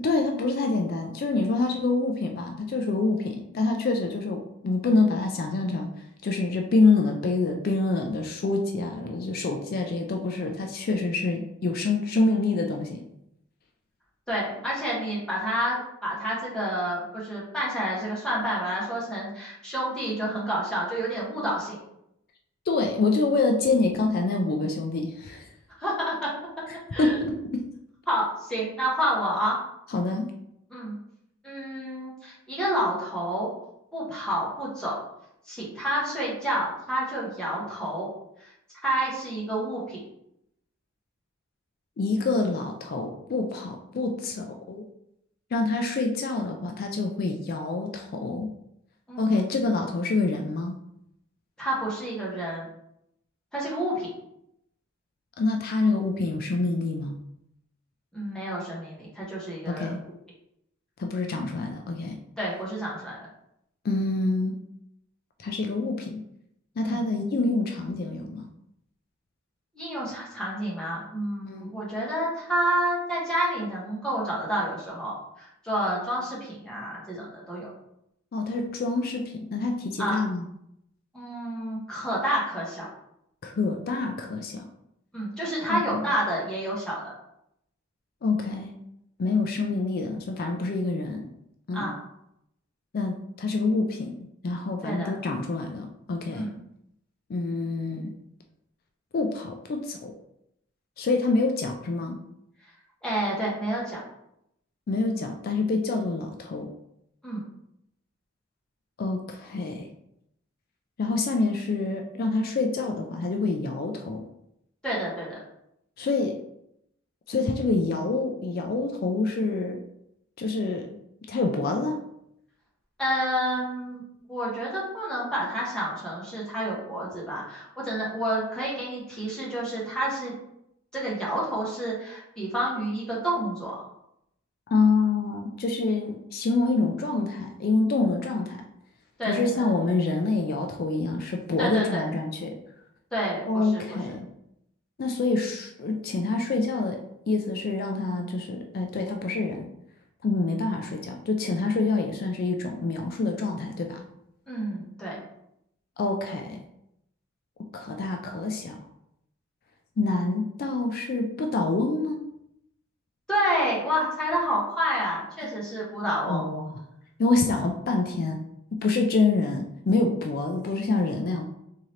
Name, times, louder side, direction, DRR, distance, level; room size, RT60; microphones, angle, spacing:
voice 1, 0.0-5.9 6.2-13.0 22.7-25.5 26.7-27.7 29.9-30.3 42.0-44.8 45.5-48.5 49.2-50.7 55.4-57.2 59.7-60.0 61.0-62.2 63.8-64.6 65.4-66.2 66.8-68.5 71.4-71.7 78.3-80.5 83.4-84.7 85.7-86.0 88.2-88.7 89.2-91.3 91.7-91.9 92.9-94.2 94.4-96.5 97.3-98.1 99.1-100.1 101.0-102.2 104.9-106.7 109.0-109.9 111.0-114.3 116.0-116.3 117.3-119.8 120.4-120.9 121.3-122.0 134.7-138.6 139.3-142.6 143.5-144.3 145.0-147.0 147.3-149.7 150.2-154.0 156.0-156.6 157.7-158.8 160.0-162.2 166.3-166.8 167.2-168.4 168.7-171.4, left 3 dB, 45° left, 4 dB, 0.4 m, -26 dB
voice 2, 14.3-21.8 25.8-26.3 26.9-27.2 28.1-29.6 30.7-30.9 31.4-33.5 33.9-35.0 35.5-38.1 38.4-38.5 38.8-40.0 49.1-49.4 51.6-52.7 53.5-54.1 58.1-59.9 62.4-63.2 66.8-67.0 69.7-77.7 80.0-80.2 81.1-82.9 85.1-87.1 91.7-91.9 94.8-95.1 96.3-96.6 103.0-104.0 107.2-107.4 114.8-115.4 123.0-124.0 124.3-130.3 130.9-133.8 139.2-139.6 141.6-142.1 143.1-144.0 154.5-155.2 163.3-166.5, equal, 5° left, -7 dB, 1.2 m, -29 dB
3.7 x 2.8 x 3.1 m, 0.77 s
head